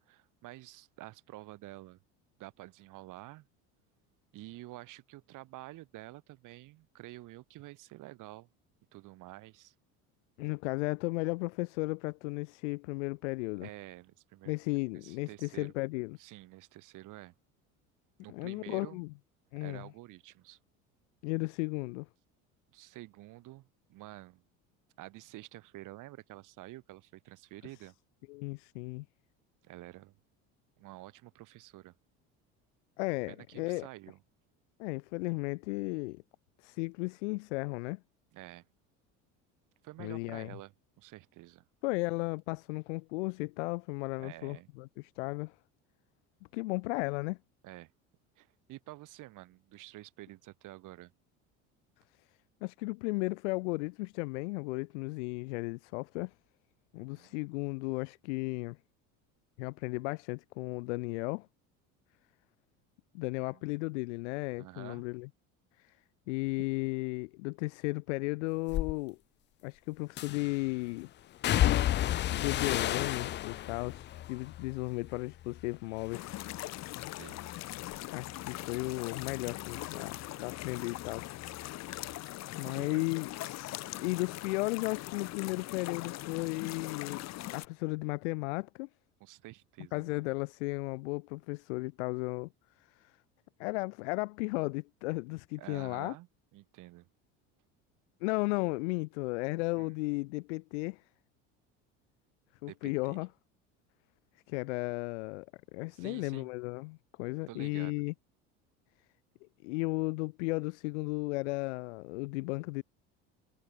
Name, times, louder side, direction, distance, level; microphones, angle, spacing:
voice 1, 0.0-2.0 2.4-3.5 4.3-8.5 8.9-9.7 13.6-14.6 15.0-15.7 16.2-17.3 18.2-19.0 19.6-20.6 22.7-24.4 25.0-27.9 29.6-30.1 30.8-31.9 33.3-34.2 38.3-38.7 39.8-41.6 44.2-44.7 47.6-47.9 48.4-51.1 57.0-57.3 63.5-63.6 64.6-65.0 77.2-77.4 82.6-83.1 89.2-90.3 95.6-96.3 96.5-97.1 99.7-100.0 102.6-103.2 105.9-106.5 107.5-108.0, right 18 dB, 60° right, 4.2 m, -49 dB
voice 2, 10.4-13.7 14.5-16.2 18.3-19.1 19.5-19.8 21.2-22.1 28.3-29.0 33.0-33.9 34.8-36.2 36.6-38.0 40.0-40.5 41.8-45.5 46.5-47.4 52.6-56.3 56.9-58.8 59.6-61.5 63.1-65.3 65.8-66.0 66.3-69.2 69.6-71.1 72.3-76.4 78.1-81.3 81.6-87.2 87.5-88.9 89.9-92.5 93.0-93.1 93.6-96.1 98.2-101.0 102.6-103.3 104.5-105.5 105.7-108.1 109.6-112.8, left 26 dB, 85° left, 1.6 m, -35 dB
sound 1, 68.7-68.9 70.2-70.6 71.4-75.7 76.0-76.6 77.0-80.3 80.5-81.7 82.0-82.1, left 13 dB, 30° left, 0.4 m, -33 dB
sound 2, 76.1-87.7, left 16 dB, 50° left, 0.8 m, -41 dB
supercardioid pair, 95°, 35 cm